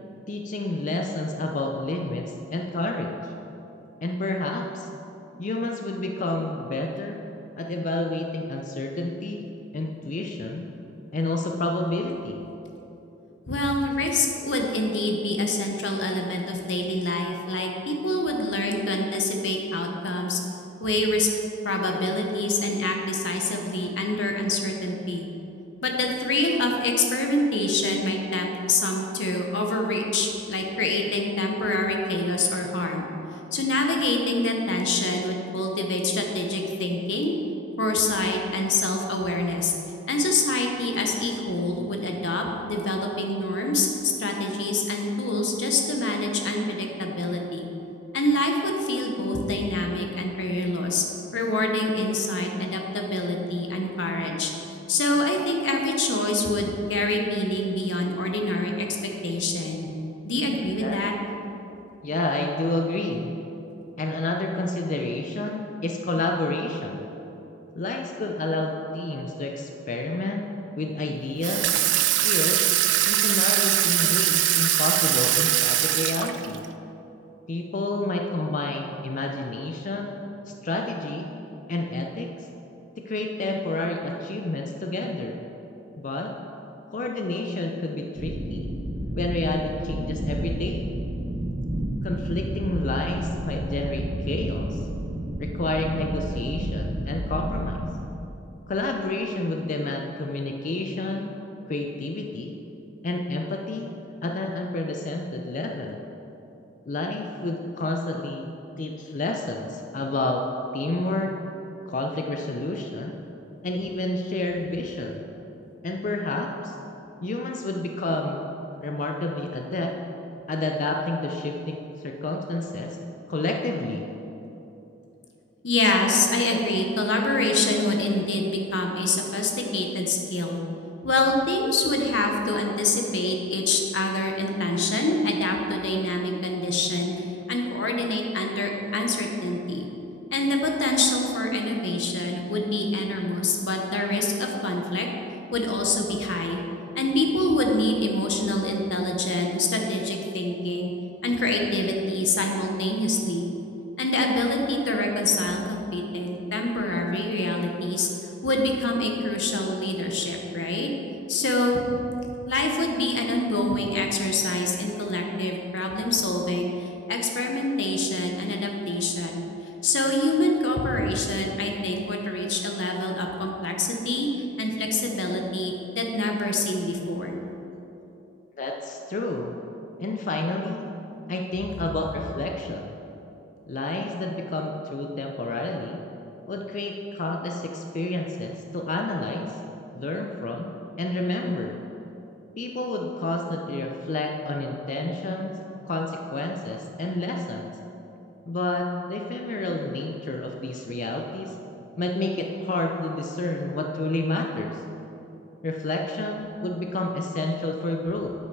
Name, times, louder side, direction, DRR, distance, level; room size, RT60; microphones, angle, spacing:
voice 1, 0.3-3.3 4.0-4.9 5.4-7.2 7.6-9.4 9.7-10.7 11.1-12.4 60.8-61.0 62.0-63.3 64.0-67.0 67.8-70.5 70.8-71.7 72.0-72.7 73.1-76.6 77.5-80.2 80.6-81.3 81.7-82.5 83.0-85.4 86.0-86.3 86.9-88.7 89.1-90.9 92.0-94.8 95.4-97.8 98.7-101.3 101.7-102.5 103.0-103.9 104.2-106.0 106.9-108.5 108.8-110.4 110.7-111.3 111.9-113.2 113.6-115.2 115.8-116.7 117.2-118.4 118.7-119.9 120.5-123.0 123.3-124.1 178.6-179.5 180.0-180.9 181.3-182.9 183.7-186.0 186.5-189.6 189.9-190.7 191.0-191.7 192.6-195.6 195.8-197.7 198.5-201.6 202.0-204.8 205.6-208.3, left 2 dB, 45° left, 3 dB, 0.5 m, -29 dB
voice 2, 13.5-20.4 20.8-21.3 21.6-25.3 25.8-33.1 33.5-37.3 37.8-39.7 40.1-47.7 48.1-51.0 51.3-54.5 54.9-59.9 60.2-61.1 125.6-130.6 131.0-139.9 140.3-145.1 145.5-146.6 146.9-150.9 151.2-153.5 154.0-158.1 158.4-160.9 161.3-161.8 162.5-169.4 169.8-177.4, left 2 dB, 85° left, 3 dB, 0.9 m, -26 dB
Water tap faucet / Sink (filling or washing), 71.4-76.7, right 14 dB, 75° right, 0.4 m, -22 dB
sound 1, 88.2-97.9, right 1 dB, 40° right, 0.9 m, -30 dB
9.5 x 5.5 x 4.6 m, 3.0 s
head